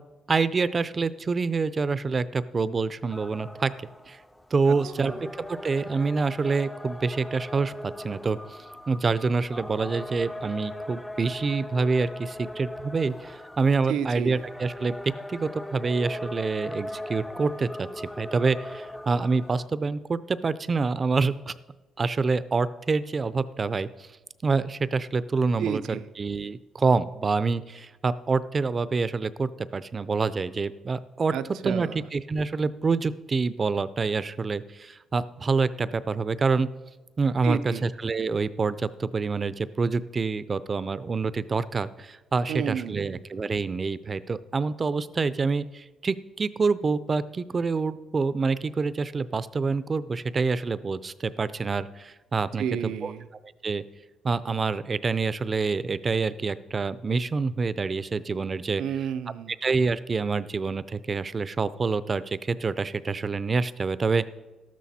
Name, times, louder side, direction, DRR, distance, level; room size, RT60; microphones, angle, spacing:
voice 1, 0.3-3.7 4.1-4.2 4.5-5.1 5.5-8.6 8.9-21.5 22.0-24.1 24.4-31.3 31.6-36.7 37.2-53.1 53.6-53.8 54.2-58.8 59.6-64.2, right 4 dB, 35° right, 16 dB, 0.5 m, -27 dB
sound 1, 3.1-19.7, left 1 dB, 10° left, 0.5 m, -39 dB
voice 2, 13.9-14.4 25.6-26.1 31.3-32.1 37.4-37.9 42.5-43.2 52.6-53.3 58.8-59.5, right 8 dB, 80° right, 12 dB, 0.6 m, -31 dB
13.5 x 12.5 x 4.2 m, 1.2 s
cardioid pair, 90°, 0 cm